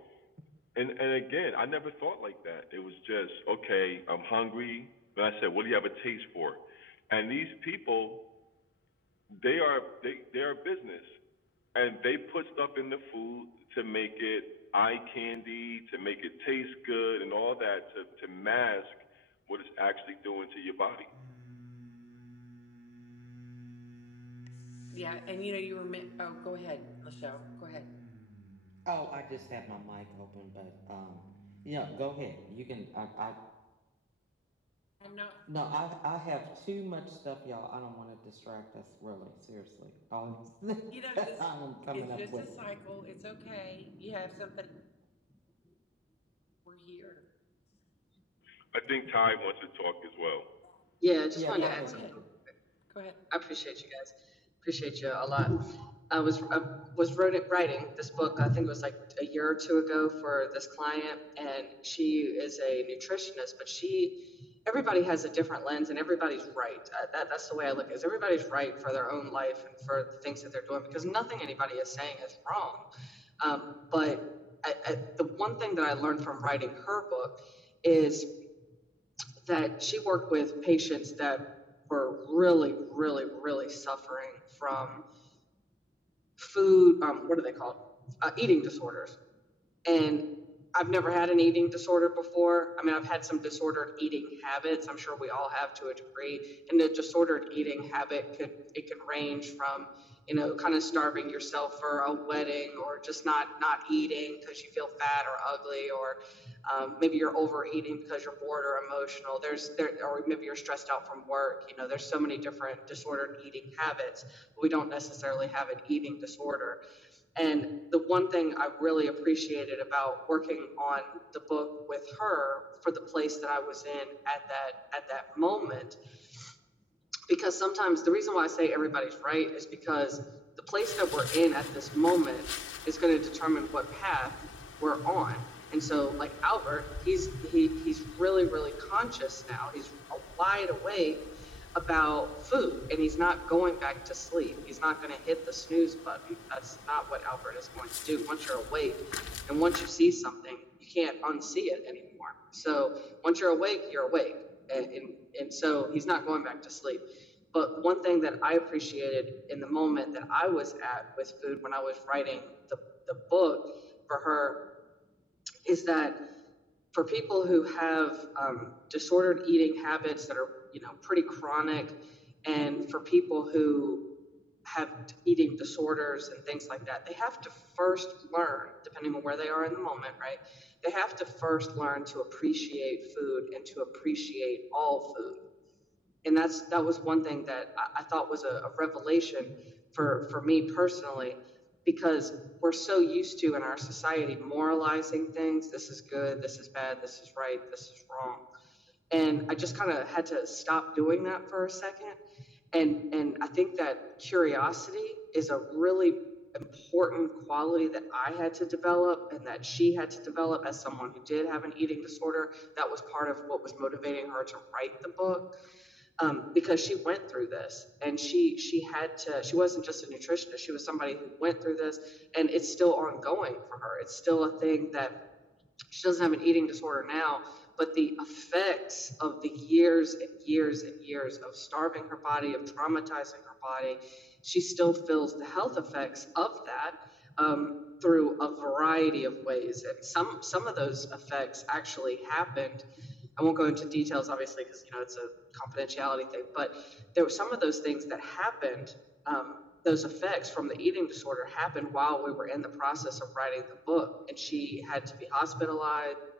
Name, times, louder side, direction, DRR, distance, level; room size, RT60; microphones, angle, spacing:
voice 1, 0.8-4.9 5.2-8.1 9.3-11.0 11.7-13.5 13.7-14.4 14.7-18.9 19.5-21.1 48.7-50.4, left 4 dB, 55° left, 13 dB, 0.8 m, -32 dB
sound 1, 21.1-33.0, equal, 70° right, 4.9 m, -52 dB
voice 2, 24.8-27.8 35.0-35.4 40.9-41.3 41.9-44.7 46.7-47.2 50.6-50.7 51.6-52.1 52.9-53.1, left 3 dB, 35° left, 7 dB, 1.2 m, -42 dB
voice 3, 28.9-31.2 31.6-33.4 35.5-40.8 41.2-42.4 51.3-52.1, right 2 dB, 40° right, 5 dB, 1.3 m, -39 dB
voice 4, 51.0-51.8 53.3-54.0 54.6-64.1 64.7-69.5 69.8-73.6 73.9-74.2 74.6-77.3 77.8-78.2 79.5-81.4 81.9-85.0 86.4-87.7 88.2-89.1 89.8-90.2 90.7-98.5 98.7-99.9 100.3-116.8 117.4-117.7 117.9-121.1 121.5-125.9 126.3-126.5 127.3-130.2 130.7-132.4 132.9-134.3 134.8-135.4 135.7-154.3 154.7-157.0 157.5-162.4 163.1-163.6 164.1-164.5 165.6-166.1 166.9-170.5 170.8-171.9 172.4-174.0 174.6-178.7 178.9-185.3 186.2-189.5 189.9-191.4 191.9-192.3 192.6-198.4 199.1-202.1 202.7-206.1 206.5-215.9 216.2-225.1 225.9-227.4 227.8-236.9 237.4-237.7 238.0-246.9 247.1-248.8 249.3-249.5 249.8-256.1, equal, ahead, 7 dB, 1.0 m, -31 dB
sound 2, 130.8-149.9, left 5 dB, 90° left, 1.1 m, -45 dB
25.0 x 15.5 x 8.6 m, 1.1 s
head